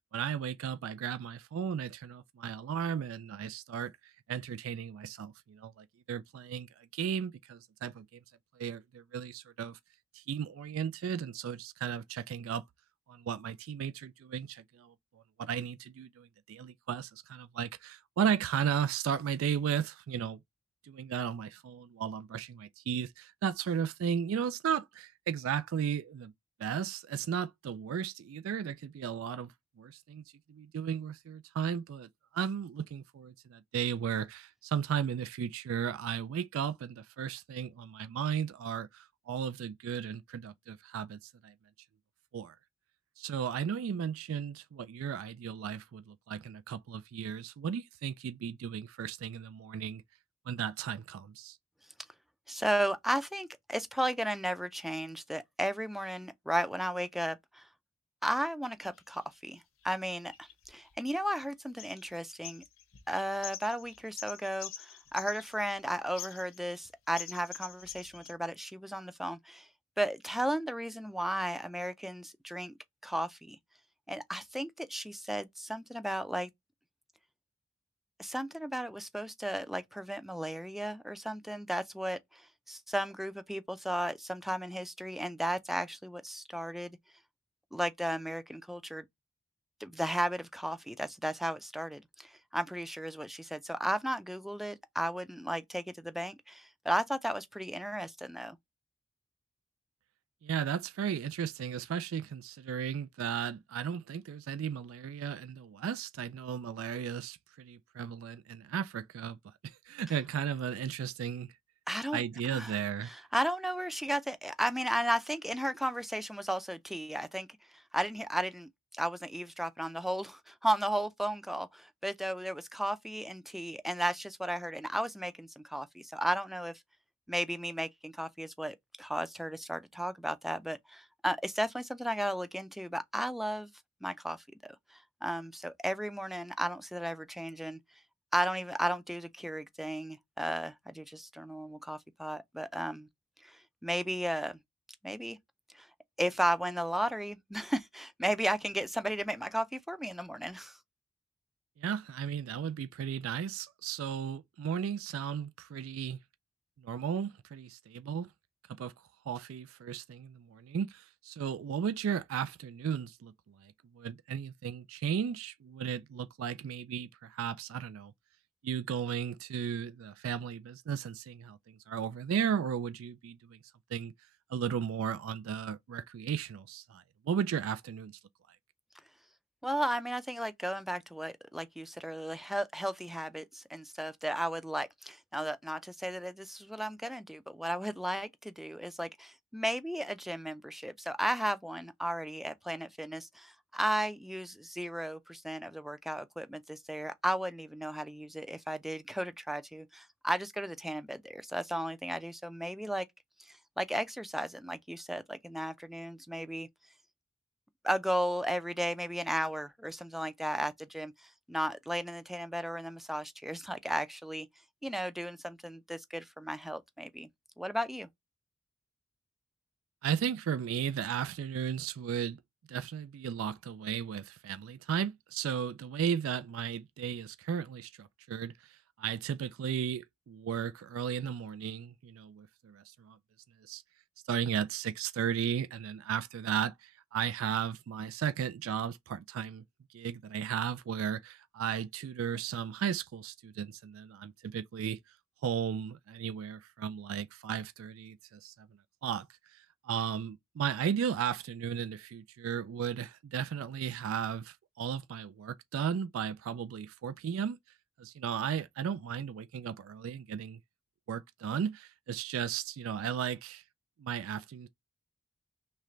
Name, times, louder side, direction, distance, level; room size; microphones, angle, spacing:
voice 1, 0.1-8.2 8.6-9.8 10.1-12.6 13.1-20.4 20.8-26.3 26.6-41.5 42.3-42.6 43.2-50.0 50.5-51.6 100.4-109.4 109.6-111.5 112.1-113.2 151.8-156.2 156.8-158.3 158.8-158.9 159.3-168.1 168.6-173.6 173.9-174.1 174.5-178.1 220.0-222.4 222.7-233.2 233.6-233.8 234.3-239.6 239.9-245.0 245.4-248.7 249.0-257.6 258.0-260.6 261.1-263.6 264.0-264.7, right 8 dB, 90° right, 0.3 m, -35 dB
voice 2, 52.5-57.7 58.2-62.6 63.1-69.7 70.0-72.8 73.0-73.6 74.1-76.5 78.2-87.0 87.7-89.1 89.8-98.6 111.9-112.7 113.0-117.5 117.7-126.7 127.3-133.7 134.0-137.8 138.3-143.1 143.4-144.5 145.0-145.4 145.7-145.9 146.2-150.8 179.6-203.1 203.4-206.7 207.8-214.5 214.8-217.3 217.6-218.1, right 1 dB, ahead, 0.4 m, -35 dB
sound 1, 59.0-59.2 59.9-61.4 61.8-62.2 62.4-65.8 66.1-66.8 67.1-68.3, left 9 dB, 75° left, 0.7 m, -45 dB
3.2 x 3.2 x 3.7 m
head